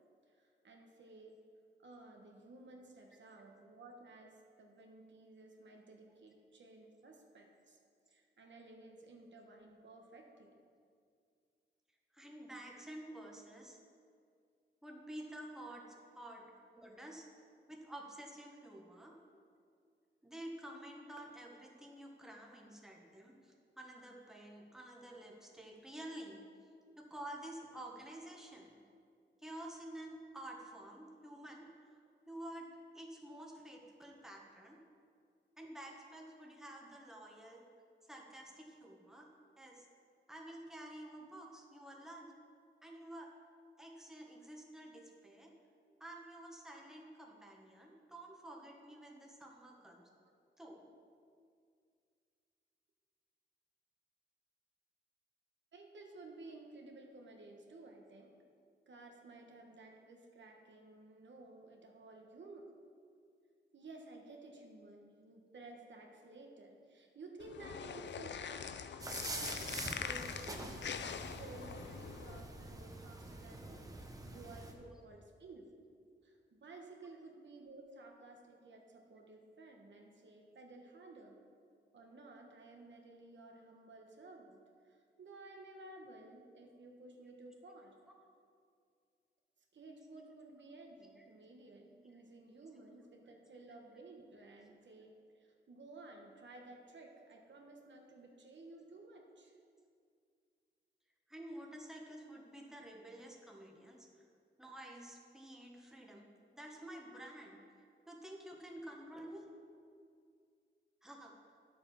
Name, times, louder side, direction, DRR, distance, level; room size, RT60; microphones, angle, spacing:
voice 1, 0.3-1.4 1.8-7.8 8.1-10.6 16.3-16.4 55.7-58.4 58.9-62.7 63.7-68.8 69.2-70.8 71.2-75.7 76.2-81.4 81.9-87.9 89.7-99.5, right 2 dB, 70° right, 1 dB, 1.3 m, -55 dB
voice 2, 12.1-13.8 14.8-16.5 16.7-17.3 17.7-19.1 20.2-26.4 27.0-28.8 29.4-32.0 32.3-32.7 32.9-34.8 35.6-37.7 38.1-39.3 39.6-39.9 40.3-42.3 42.8-43.3 43.8-45.5 46.0-50.1 50.6-50.9 91.1-91.2 101.3-104.2 104.6-106.3 106.5-107.6 108.1-109.5 111.0-111.3, right 1 dB, ahead, -1 dB, 1.2 m, -50 dB
sound 1, 67.4-72.4, left 7 dB, 70° left, 0.5 m, -44 dB
sound 2, 69.0-74.7, right 2 dB, 20° right, 0.8 m, -45 dB
10.5 x 7.0 x 5.7 m, 2.3 s
wide cardioid pair, 140°, 19 cm